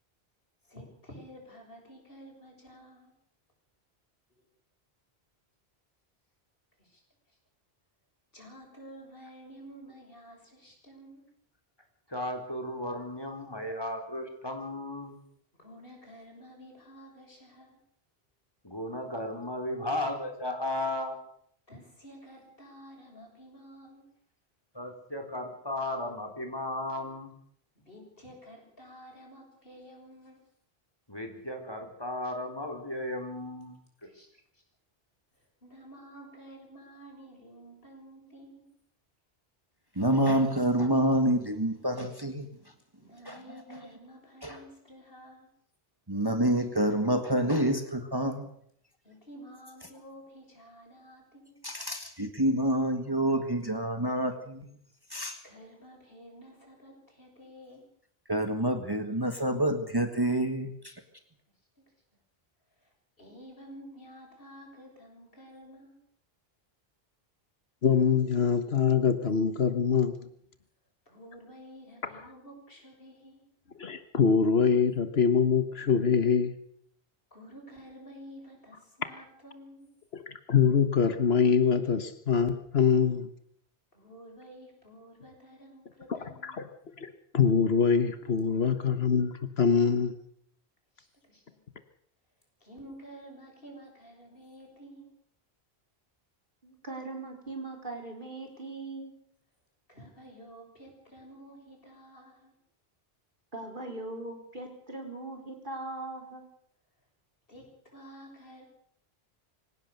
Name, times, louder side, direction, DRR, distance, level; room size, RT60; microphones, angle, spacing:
voice 1, 0.7-3.1 6.8-7.0 8.3-11.3 15.5-17.8 21.7-24.1 27.8-30.4 34.0-34.3 34.5-34.6 35.6-38.7 43.0-45.5 49.0-51.6 55.4-57.9 61.8-61.9 62.8-66.0 71.1-73.5 77.3-79.9 83.9-86.7 91.0-91.6 92.6-95.1 99.9-102.5 107.5-108.7, equal, 65° left, 1 dB, 7.2 m, -51 dB
voice 2, 12.1-15.2 18.6-21.2 24.7-27.3 31.1-33.7, left 1 dB, 25° left, 3 dB, 4.3 m, -35 dB
voice 3, 40.0-42.5 43.3-43.4 43.7-43.8 44.4-44.6 46.1-48.5 51.6-54.7 55.1-55.4 58.3-61.0, right 1 dB, 20° right, 6 dB, 1.8 m, -27 dB
voice 4, 67.8-70.3 73.8-76.6 80.1-83.3 86.1-86.7 87.0-90.2, left 6 dB, 80° left, 10 dB, 1.6 m, -24 dB
voice 5, 96.6-99.1 103.5-106.5, right 2 dB, 55° right, 2 dB, 4.8 m, -40 dB
25.5 x 17.0 x 6.7 m, 0.67 s
omnidirectional pair, 1.0 m